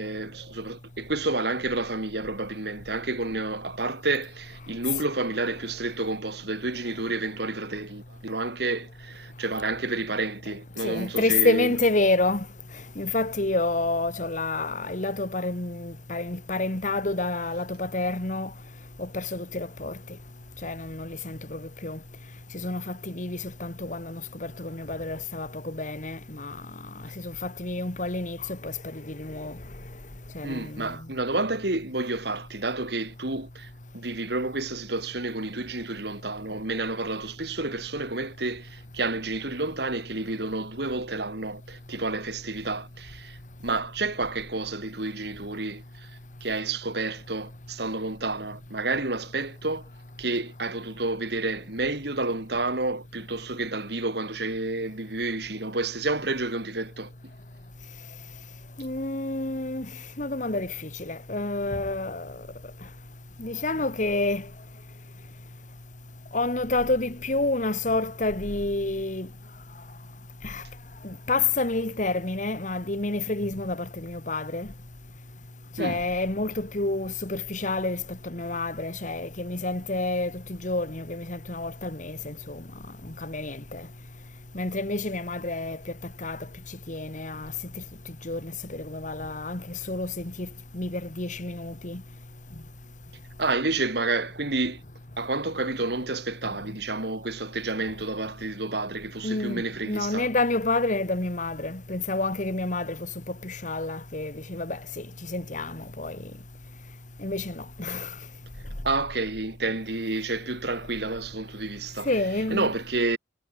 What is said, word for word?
E, soprattutto- e questo vale anche per la famiglia, probabilmente, anche con, eh, a parte il nucleo familiare più stretto composto dai tuoi genitori e eventuali fratelli, dico anche, cioè vale anche per i parenti. Non, Sì, non so se... tristemente vero. Infatti io ho il lato paren- paren- il parentado da lato paterno, ho perso tutti i rapporti, cioè non, non li sento proprio più. Si sono fatti vivi soltanto quando hanno scoperto che mio padre stava poco bene, ma si sono fatti vivi un po' all'inizio e poi spariti di nuovo. Cioè, Mm, ma non- una domanda che voglio farti, dato che tu vivi proprio questa situazione con i tuoi genitori lontano, me ne hanno parlato spesso le persone come te che hanno i genitori lontani e che li vedono due volte l'anno, tipo alle festività. Ma c'è qualche cosa dei tuoi genitori che hai scoperto stando lontana? Magari un aspetto che hai potuto vedere meglio da lontano piuttosto che dal vivo quando ci vivevi vicino? Può essere sia un pregio che un difetto. Mm, una domanda difficile. Eh, diciamo che ho notato di più una sorta di, passami il termine, ma di menefreghismo da parte di mio padre. Mm, Cioè, è molto più superficiale rispetto a mia madre, cioè che mi sente tutti i giorni o che mi sente una volta al mese, insomma, non cambia niente. Mentre invece mia madre è più attaccata, più ci tiene a sentirti tutti i giorni, a sapere come va la... anche solo sentirmi per dieci minuti. Ah, invece, magari, quindi a quanto ho capito non ti aspettavi, diciamo, questo atteggiamento da parte di tuo padre che fosse più Mm, no, né menefreghista. da mio padre né da mia madre. Pensavo anche che mia madre fosse un po' più scialla, che diceva, vabbè, sì, ci sentiamo, poi... Invece no. Ah, ok, intendi, cioè più tranquilla da questo punto di vista. Sì, Eh no, perché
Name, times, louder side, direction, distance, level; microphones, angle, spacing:
voice 1, 0.0-11.7 30.4-33.7 33.9-43.4 43.6-46.1 46.4-49.8 50.2-57.1 75.8-76.0 93.4-94.8 95.2-100.3 108.8-112.1 112.5-113.2, right 2 dB, 60° right, 3.0 m, -30 dB
voice 2, 10.8-12.5 13.0-18.5 19.0-20.0 20.6-22.0 22.5-26.6 27.2-29.6 30.3-31.0 58.8-59.9 60.2-62.3 63.4-64.5 66.3-69.3 70.4-70.6 71.0-74.7 75.8-82.6 83.1-83.9 84.5-85.8 86.2-86.4 86.9-87.5 88.2-90.5 90.7-92.0 99.2-103.0 103.3-106.2 107.2-108.1 112.1-112.8, left 2 dB, 45° left, 2.2 m, -29 dB
head